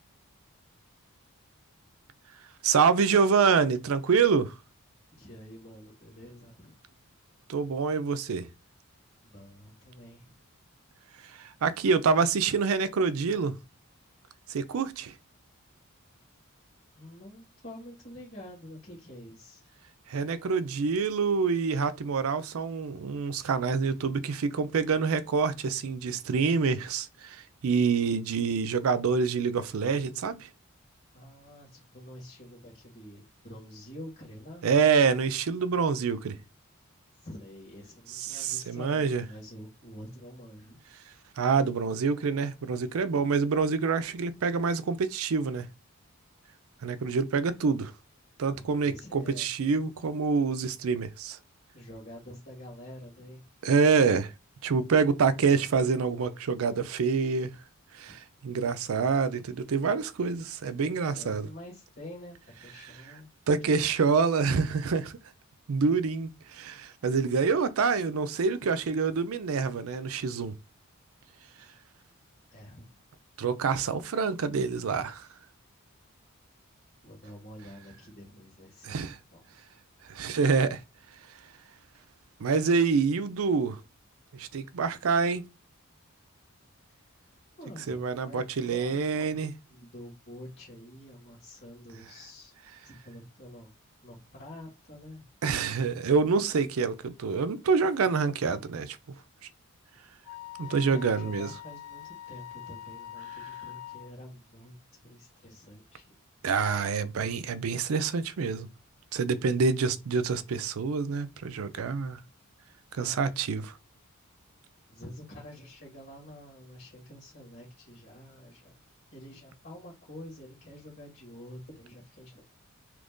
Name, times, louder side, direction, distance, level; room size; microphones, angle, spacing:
voice 1, 2.6-4.5 7.5-8.5 11.3-13.5 14.5-15.1 20.1-30.5 34.6-36.4 38.3-39.2 41.4-45.7 46.8-47.9 48.4-51.4 53.6-54.3 54.6-57.5 57.9-61.5 62.8-62.9 63.5-65.2 65.7-70.5 73.4-75.3 78.8-79.2 80.1-80.8 82.4-83.8 84.3-85.5 87.9-89.5 95.4-99.0 100.6-101.5 106.4-108.7 109.1-112.2 112.9-113.7, right 5 dB, 75° right, 0.4 m, -26 dB
voice 2, 5.1-6.7 9.2-10.3 16.9-19.8 31.1-34.7 37.2-40.8 48.5-49.5 51.7-53.4 61.1-63.3 63.8-63.9 72.5-72.9 77.0-79.6 87.6-89.4 89.7-92.5 92.8-93.7 94.0-95.2 100.6-104.8 105.0-106.1 113.0-113.3 114.9-118.8 119.1-122.4, left 1 dB, 50° left, 1.5 m, -47 dB
Wind instrument woodwind instrument, 100.2-104.1, left 11 dB, 75° left, 0.3 m, -44 dB
2.9 x 2.5 x 3.5 m
head